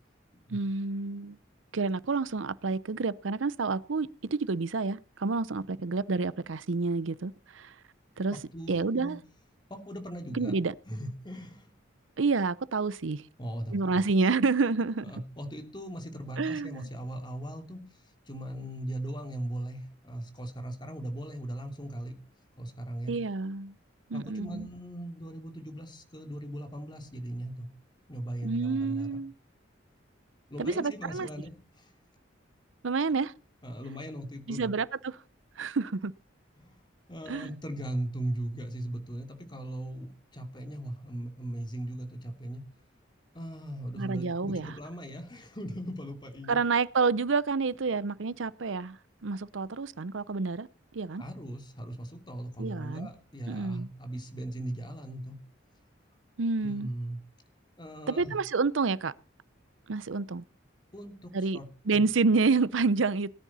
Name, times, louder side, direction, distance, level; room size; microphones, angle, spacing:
voice 1, 0.5-1.4 1.7-7.7 8.2-8.4 8.7-9.2 10.3-10.7 12.2-13.2 13.7-15.0 16.4-16.9 23.1-23.8 24.1-24.7 28.4-29.3 30.6-31.3 32.8-33.3 34.5-35.2 35.6-36.1 37.3-37.5 44.0-44.7 46.5-50.7 50.9-51.2 52.6-53.1 53.5-53.9 56.4-56.9 58.1-59.1 59.9-60.4 61.3-61.6 61.9-63.3, right 4 dB, 80° right, 0.7 m, -29 dB
voice 2, 8.3-9.2 9.7-10.5 10.9-11.7 13.4-14.0 15.0-17.8 18.3-22.1 22.6-23.1 24.1-27.7 28.1-29.2 30.5-31.5 31.8-31.9 33.6-34.7 36.6-36.8 37.1-42.6 43.3-46.6 51.2-55.4 56.6-57.2 57.8-58.4 60.9-61.7 61.9-62.0, right 1 dB, 25° left, 2.6 m, -38 dB
18.5 x 10.0 x 4.2 m
head